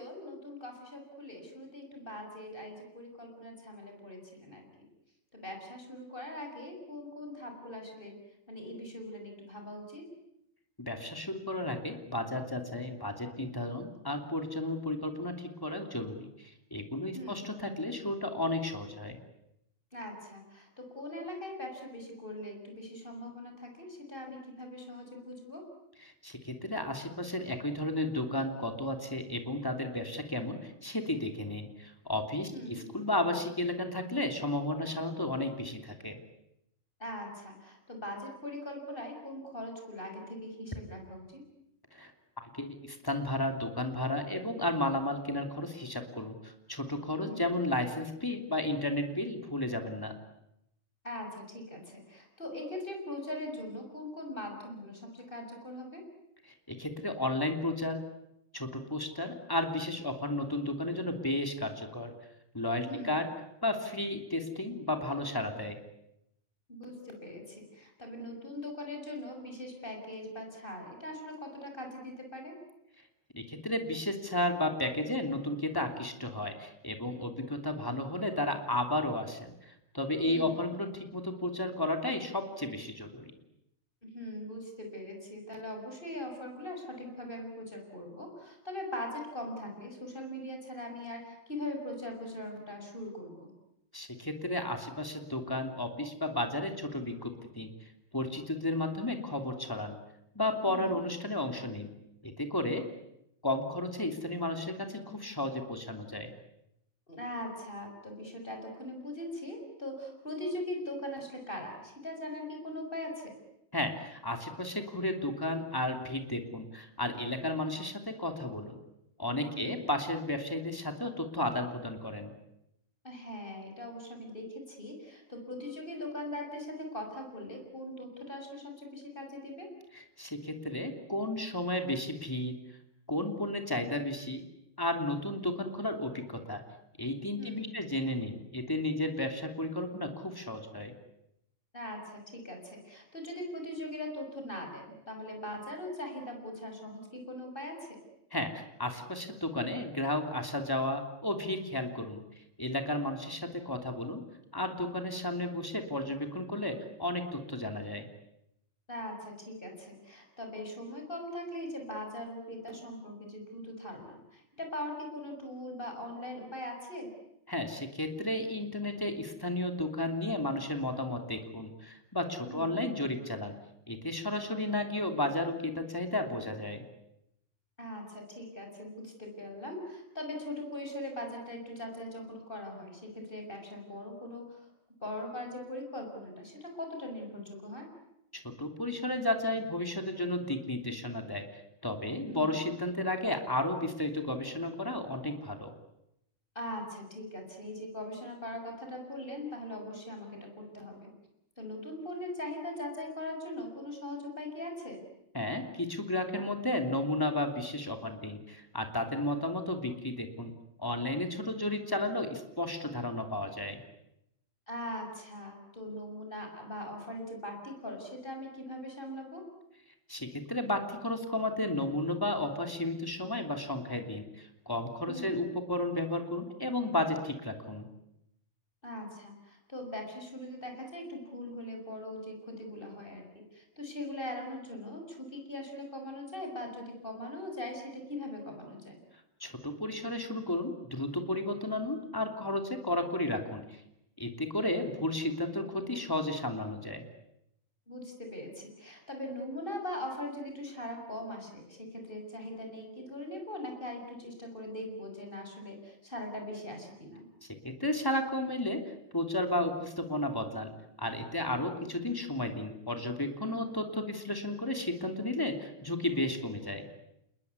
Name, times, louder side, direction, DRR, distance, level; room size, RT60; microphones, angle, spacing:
voice 1, 0.0-4.9 5.3-8.1 8.5-10.0 17.1-17.5 19.9-25.6 32.5-32.8 37.0-41.4 47.2-47.5 51.0-56.0 62.9-63.2 66.7-72.5 80.2-80.6 84.0-93.5 100.7-101.0 107.1-113.3 119.5-119.8 123.0-129.7 137.3-137.6 141.7-148.0 158.9-167.1 172.4-172.8 177.8-184.6 185.0-187.9 192.3-192.6 196.5-201.1 201.6-205.0 214.7-219.4 225.0-225.4 228.8-239.0 247.9-257.3 263.5-263.7, left 1 dB, 40° left, 3 dB, 6.6 m, -41 dB
voice 2, 10.8-19.2 26.2-36.2 41.9-42.1 42.4-50.2 56.7-58.0 58.5-62.1 62.5-63.2 63.6-65.8 73.3-83.3 93.9-97.7 98.1-100.0 100.3-101.9 102.2-102.8 103.4-106.3 113.7-118.8 119.2-122.3 129.9-132.5 133.1-134.4 134.8-136.6 137.0-140.9 148.3-152.2 152.6-154.2 154.5-158.1 167.5-173.5 173.9-176.8 188.3-195.7 205.3-210.5 210.8-213.8 220.1-227.9 239.4-243.8 244.2-247.1 257.4-258.8 259.1-260.7 261.0-266.9, left 1 dB, 15° left, 5 dB, 3.2 m, -33 dB
28.0 x 21.0 x 9.7 m, 0.81 s
omnidirectional pair, 1.3 m